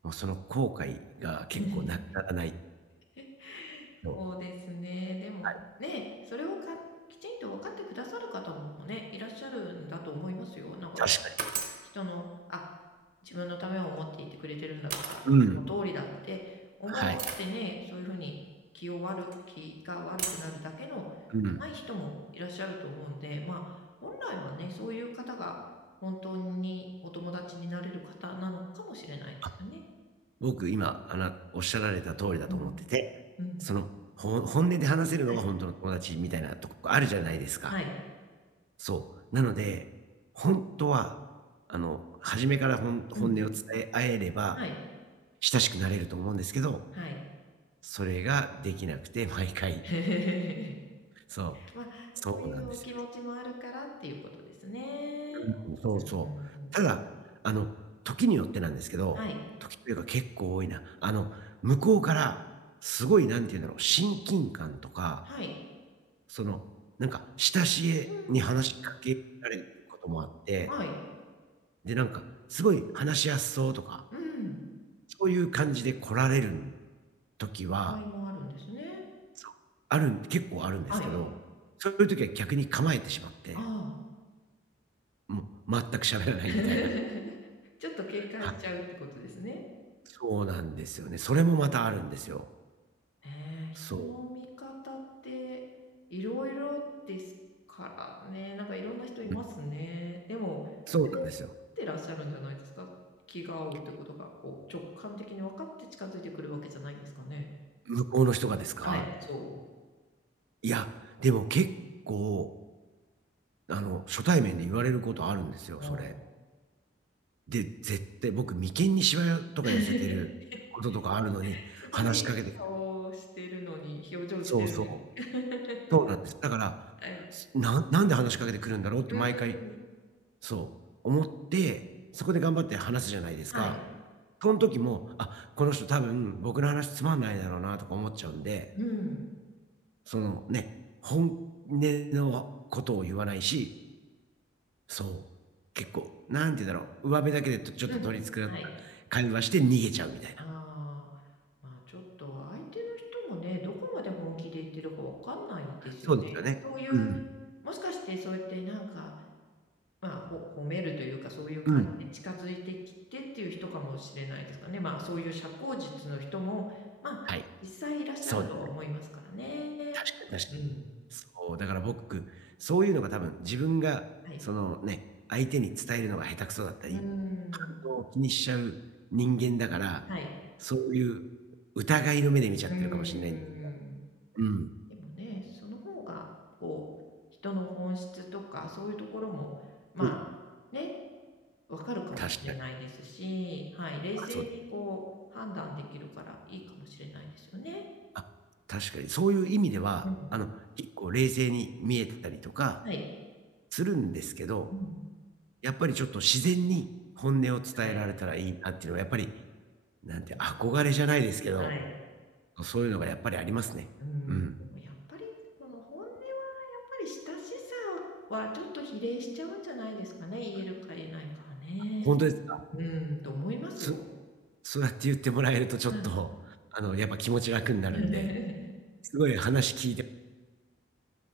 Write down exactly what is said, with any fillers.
もうその後悔が結構なくならないと。そうですね。でも、はい。ね、それをかきちんと分かってくださる方もね、いらっしゃるんだと思いますよ。なんか、確かに。人の、あ、自分のためを思っていてくれてるんだとか、うん。その通りだって思はい。ってね、そういう風に気を悪く気が悪くなるだけのうん。ない人もいらっしゃると思うんで、まあ、本来はね、そういう方が本当にお友達になれる方なのかもしれないですよね。僕今、あなおっしゃられた通りだと思ってうん。て、うん。その、ほ本音で話せるのはい。がほんとの友達みたいなとこあるじゃないですか。はい。そう。なので、ほんとは、あの、初めからほん本音をうん。伝え合えれば、はい。親しくなれると思うんですけど、はい。それができなくて、毎回そう、ま、そういうお気そうなんですよね。持ちもあるからっていうことですね。うん、そううんうんうそう。たん。だ、あの、時によってなんですけど、はい。時というか結構多いな。あの、向こうからすごい何て言うんだろう、親近感とか、はい。その、なんか親しげにうん。話しかけられることもあって、はい。で、なんかすごい話しやすそうとか、うん。そういう感じで来られる時場合は、もあるんですね。そう、あるん結構あるんですはい。けど、そういう時は逆に構えてしまって、ああ。もう全く喋らないみたいな。ちょっと警戒はい。しちゃうってことですね。そうなんですよね。それもまたあるんですよ。ええ、人そう。の見方って色々ですからね。なんかいろんな人いうん。ますね。でも、そそれを持っうなんですよ。てらっしゃるんじゃないですか？気が合うってことが、こう直感的に分かって近づいてくるわけじゃないんですかね？向こうの人がですはい、か？そう。いや、でも結構、あの、初対面で言われることあるんですよ、それ。あで、絶対僕眉間にしわとか寄せてることとかあるのに、すごい話しかけて顔してるのに、表情しそうそう。てるのに。そうなんです。だから、はい。すななんで話しかけてくるんだろうってう毎回、ん。そう、思って、そこで頑張って話すじゃないですはい。か。そん時も、あ、この人多分僕の話つまんないだろうなとか思っちゃうんで、うん。そのね、本音のことを言わないし、そう、結構、なんて言うんだろう、上辺だけでとちょっと取りうん、繕ったはい。会話して逃げちゃうみたいな。ああ、まあ、ちょっと相手の人もね、どこまで本気で言ってるか分かんないですよね。そうですよね。そういう、うん。もしかしてそうやってなんか、まあ、ほ褒めるというか、そういう感じでうん。近づいてきてっていう人かもしれないですかね。まあ、そういう社交実の人も、まあ、はい。実際いらっしゃるとはそうですね。思いますからね。確かに確かに。うん。そう、だから僕、そういうのが多分自分がはい。そのね、相手に伝えるのが下手くそだったうーり、反応ん。を気にしちゃう人間だから、はい。そういう疑いの目で見ちゃうってるかもしんないんですよ。ーん。うん。でもね、その方が、こう、人の本質とかそういうところも、うん。まあ、ね、分かるかもしれ確かに。ないですし、はい、冷あ、そう。静にこう判断できるからいいかもしれないですよね。あ、確かにそういう意味では、あうん。の、結構冷静に見えてたりとかはい。するんですけど、うん。やっぱりちょっと自然に本音を伝えられはい。たらいいなっていうのはやっぱり、なんて憧れじゃないですけど、はい。そういうのがやっぱりありますね。うーん、でうん。もやっぱり、この本音はやっぱり親しさはちょっと比例しちゃうんじゃないですかね、言えるか言えないかはね。ほんとですか？うん、と思いますよ。すそうやって言ってもらえるとちょっはい。と、あの、やっぱ気持ち楽になるんで、すごい話聞いて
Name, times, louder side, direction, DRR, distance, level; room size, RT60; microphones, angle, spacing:
voice 1, 0.0-2.5 4.0-4.2 5.4-5.6 11.0-11.2 15.3-15.6 16.9-17.2 21.3-21.6 29.4-29.5 30.4-33.1 33.7-33.8 34.2-36.6 36.8-37.7 38.8-39.0 39.3-39.8 40.4-41.2 41.7-44.6 45.4-46.8 47.8-49.8 51.3-51.6 52.2-52.7 55.3-56.3 56.7-57.0 57.4-57.7 58.1-59.2 59.9-62.4 62.8-65.2 66.3-66.6 67.0-69.1 69.4-69.6 70.0-70.7 71.8-72.2 72.5-74.0 75.2-76.7 77.4-78.0 79.4-79.5 79.9-81.3 81.8-83.6 85.3-86.8 88.4-88.5 90.2-92.5 93.8-94.1 100.9-101.3 107.9-109.0 110.6-111.7 112.1-112.5 113.7-116.1 117.5-120.3 120.7-122.5 124.5-125.0 125.9-126.7 127.5-129.5 130.4-130.7 131.0-131.8 132.1-133.7 134.4-138.7 140.1-140.7 141.0-141.3 141.7-142.4 142.7-143.7 144.9-145.2 145.8-148.5 149.1-150.4 156.0-156.6 156.9-157.2 161.7-161.9 167.3-167.4 168.3-168.5 169.9-170.0 170.3-170.5 171.1-172.2 172.6-174.0 174.4-175.0 175.3-177.0 177.8-178.7 179.1-180.0 180.6-181.2 181.8-183.4 184.3-184.7 190.0-190.2 192.1-192.4 194.2-194.4 198.7-200.1 200.3-200.5 200.8-202.8 203.7-204.7 205.6-206.9 207.2-209.3 210.0-211.8 212.6-213.9 214.3-214.6 222.0-222.6 223.8-223.9 224.6-226.3 226.7-228.3 229.1-230.0, right 5 dB, 80° right, 13 dB, 0.4 m, -29 dB
voice 2, 1.5-1.8 3.2-5.5 5.8-6.8 7.2-11.1 11.9-12.2 12.5-12.6 13.2-15.2 15.5-18.4 18.7-21.0 21.6-23.6 24.0-25.5 26.0-29.8 32.5-32.7 33.4-33.6 35.3-35.4 37.7-37.9 43.1-43.3 44.5-44.8 46.9-47.2 49.8-50.8 51.5-54.2 54.5-55.5 56.0-56.8 59.1-59.4 65.3-65.5 68.1-68.5 70.7-70.9 74.1-74.6 77.8-79.0 80.9-81.1 83.5-83.9 86.4-87.4 87.8-89.6 93.2-95.6 96.1-96.8 97.1-97.2 97.7-100.6 101.0-101.2 101.8-102.9 103.3-105.7 106.0-107.5 108.8-109.6 115.8-116.1 119.6-120.2 120.5-120.6 121.5-122.3 122.5-126.0 127.0-127.3 129.1-129.8 133.5-133.7 138.7-139.3 147.9-148.1 148.5-148.7 150.4-151.1 151.6-156.3 156.6-157.1 157.6-159.1 160.0-161.8 162.2-162.8 163.1-167.2 167.6-170.0 170.5-171.0 174.3-174.4 176.9-177.8 180.1-180.3 182.7-184.0 184.9-186.2 186.6-186.8 187.4-189.5 189.9-190.2 190.7-190.9 191.7-195.0 195.3-197.8 200.0-200.3 202.8-203.0 204.7-205.0 207.8-208.0 210.3-210.9 211.6-211.9 214.0-215.3 215.6-218.0 218.3-222.1 222.7-224.0 225.9-226.2 227.9-228.7, left 1 dB, 80° left, 3 dB, 1.2 m, -37 dB
object falls on wood, 10.2-10.6 11.4-11.8 13.9-14.0 14.9-15.2 16.1-16.2 17.2-17.5 19.1-19.4 20.2-20.5, right 6 dB, 50° right, 0.9 m, -36 dB
11.0 x 6.3 x 4.0 m, 1.4 s
head